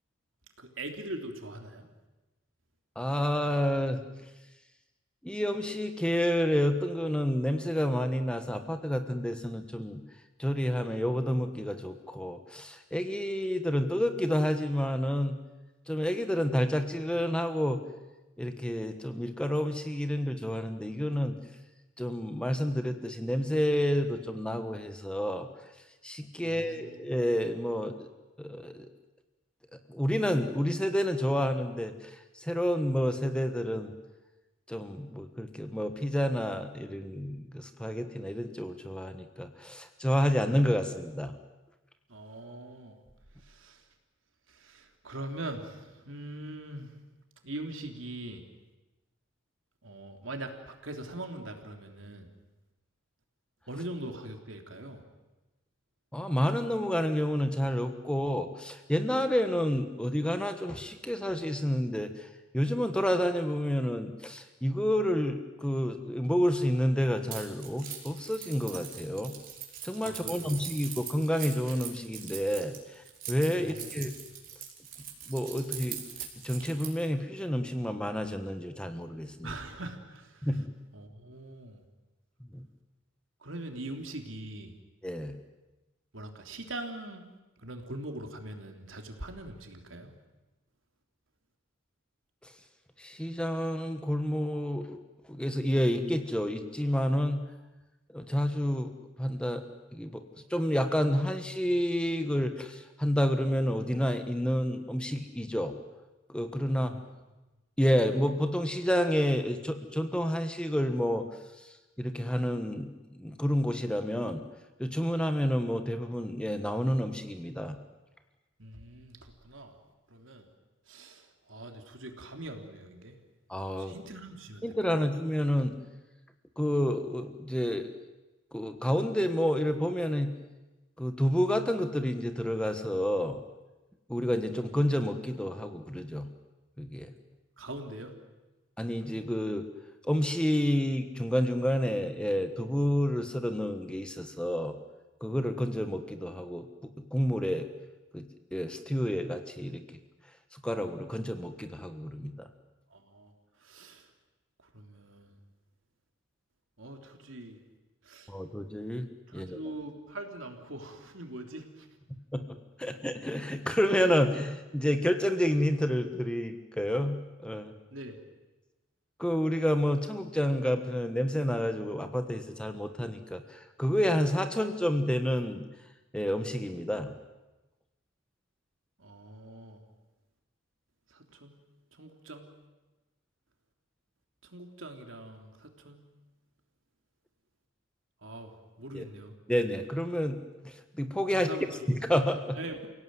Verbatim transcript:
그 애기들도 좋아하나요? 아, 이 음식 계열의 어떤 거는 냄새가 많이 나서 아파트 같은 데서는 좀 조리하면 요거도 먹기가 좋고, 애기들은 뜨겁기도 하지만은 좀 애기들은 달짝지근하고 이렇게 좀 밀가루 음식 이런 걸 좋아하는데, 이거는 좀 말씀드렸듯이 냄새도 좀 나고 해서 쉽게 음, 에, 뭐 어, 우리는 우리 세대는 좋아하는데 새로운 뭐 세대들은 좀 뭐 그렇게 뭐 피자나 이런 그 스파게티나 이런 쪽을 좋아하니까 좋아하지 않는 것 같습니다. 어, 그러면, 음, 이 음식이, 어, 만약 밖에서 사 먹는다 그러면은 어느 정도 가격대일까요? 아, 만원 넘어가는 경우는 잘 없고, 옛날에는 어디 가나 좀 쉽게 살 수 있었는데 요즘은 돌아다녀 보면은 이거를 그 먹을 수 있는 데가 잘 없, 없어진 것 같아요. 정말 아, 좋은 그래요? 음식이고 건강에 좋은 음식인데 왜 어, 이렇게 뭐 어떻게 정체불명의 퓨전 음식만 많아졌는지 잘 모르겠습니다. 어, 그러면 이 음식이, 예. 뭐랄까, 시장 그런 골목으로 가면은 자주 파는 음식일까요? 시장 골목에서 예 있겠죠. 있지만은 자주 한다. 이게 뭐좀 약간 한식을 한다 그러면 어디나 있는 음식이죠. 그, 그러나 예, 뭐 보통 시장에 저- 전통 한식을 뭐 이렇게 하는 그런 곳이라면 주문하면은 뭐 대부분 예 나오는 음식입니다. 음, 그렇구나. 그러면, 아, 근데 도저히 감이 안 오네요, 이게. 혹시 아, 힌트를 하나 주시면 안 힌트를 될까요? 하나 주면은 그 이제 그 가운데 뭐 이렇게 보면은 그 두부 같은 것들이 이제 들어가서 우리가 이제 좀 건져 먹기도 하고 그러죠. 그게 가운데요? 아니 이제 그 음식 중간중간에 예, 두부를 썰어 넣은 게 있어서 그거를 건져 먹기도 하고 국- 국물에 그 예, 스튜에 같이 이렇게 숟가락으로 건져 먹기도 하고 그럽니다. 어, 그러면, 어, 도저히 어, 도저히 예. 자주 팔진 않고, 이 뭐지? 그러면은 이제 결정적인 힌트를 드릴까요? 어. 네. 그 우리가 뭐 청국장 같은 냄새 나가지고 아파트에서 잘 못하니까 그거에 한 사천 점 되는 예, 음식입니다. 어, 사촌? 청국장? 청국장이랑 사촌? 아, 예. 모르겠네요. 네네. 그러면 정답을, 포기하시겠습니까? 네,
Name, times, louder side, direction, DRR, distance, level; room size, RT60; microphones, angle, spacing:
voice 1, 0.6-1.8 26.4-27.1 42.1-43.0 43.4-43.8 44.5-46.9 47.4-48.4 49.8-52.3 53.7-55.0 70.0-70.6 73.5-74.2 79.4-80.6 80.9-81.8 83.4-84.7 86.1-87.2 87.6-90.1 106.8-107.0 118.6-119.8 120.1-120.5 120.9-123.2 123.8-125.0 137.6-138.1 152.9-153.3 153.6-154.1 154.7-155.3 156.8-157.6 158.0-158.3 159.3-161.9 167.9-168.2 179.0-179.8 181.1-181.6 182.0-182.5 184.4-186.1 188.2-189.3 191.3-191.9 192.5-192.9, right 1 dB, 80° right, 4 dB, 3.3 m, -42 dB
voice 2, 2.9-4.0 5.2-10.0 10.4-15.3 15.9-17.8 18.4-21.4 22.0-25.5 26.0-28.1 28.4-28.9 29.9-31.9 32.4-33.9 34.7-41.3 56.1-62.1 62.5-69.4 69.8-72.7 73.3-74.1 75.3-76.0 76.4-79.5 80.4-80.7 85.0-85.3 93.0-95.0 95.3-97.4 98.1-98.9 99.2-99.6 99.9-100.2 100.5-105.7 106.3-106.9 107.8-111.3 112.0-112.9 113.2-114.4 114.8-117.8 123.5-123.9 124.6-125.7 126.6-127.9 128.5-130.3 131.0-133.4 134.1-136.3 136.8-137.1 138.8-139.6 140.1-144.7 145.2-146.7 147.1-147.7 148.1-149.8 150.6-152.5 158.3-159.0 159.3-159.6 162.3-162.4 162.8-167.2 167.4-167.7 169.2-173.4 173.8-175.7 176.1-177.1 188.9-189.0 189.5-190.4 191.0-191.5 191.9-192.6, equal, 5° left, 7 dB, 1.4 m, -29 dB
Keys jangling, 67.3-77.1, right 10 dB, 45° right, 4.5 m, -41 dB
29.0 x 17.5 x 9.6 m, 1.1 s
head